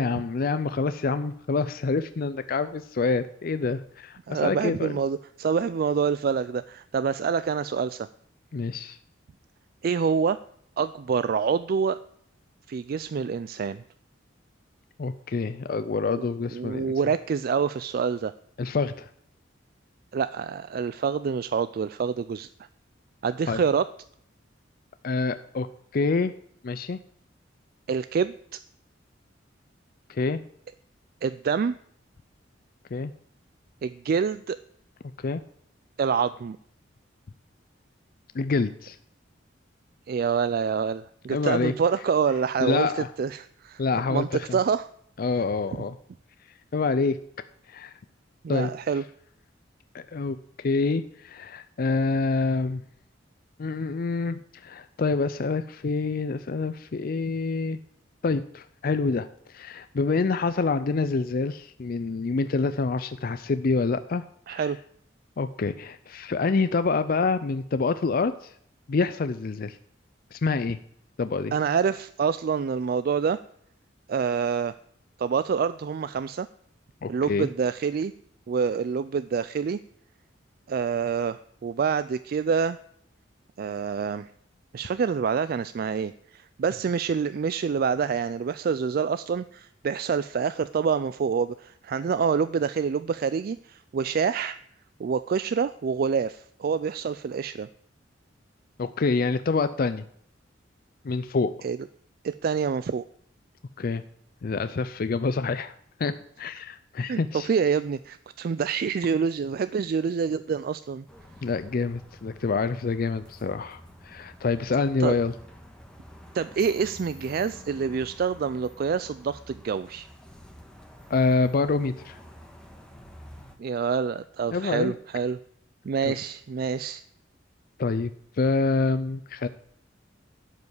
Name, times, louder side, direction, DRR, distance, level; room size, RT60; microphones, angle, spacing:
voice 1, 0.0-5.0 8.5-9.0 15.0-16.9 18.6-19.1 23.5-23.6 25.0-26.3 26.6-27.0 30.1-30.4 32.9-33.1 35.2-35.4 38.3-39.0 41.3-41.7 42.6-43.1 43.8-44.6 45.2-46.0 46.7-47.2 47.7-47.9 48.5-48.7 49.9-52.8 53.6-57.8 58.2-64.2 64.5-64.6 65.4-68.5 68.9-69.8 70.3-70.8 71.2-71.5 77.0-77.5 98.8-100.0 101.0-101.6 103.8-104.0 104.4-105.7 106.0-107.5 111.4-115.3 121.1-122.2 124.5-124.9 126.0-126.1 127.8-128.1 128.4-129.5, left 4 dB, 50° left, 12 dB, 0.4 m, -27 dB
voice 2, 4.3-8.1 9.8-10.4 10.8-12.0 12.7-13.8 16.2-18.3 20.1-22.5 23.2-23.9 27.9-28.6 31.2-31.8 33.8-34.6 36.0-36.6 40.1-43.8 44.1-44.9 48.4-49.0 64.5-64.8 71.5-73.4 74.1-74.7 75.2-76.5 77.1-78.1 78.5-79.8 80.7-82.8 83.6-84.3 84.7-94.6 95.0-97.7 101.6-101.8 102.2-103.0 107.1-111.0 115.0-115.1 116.3-120.1 123.6-125.4 125.8-127.0, right 6 dB, 50° right, 14 dB, 0.3 m, -26 dB
sound 1, 111.1-123.6, left 1 dB, 5° left, 1.4 m, -49 dB
12.0 x 5.3 x 8.0 m, 0.68 s
head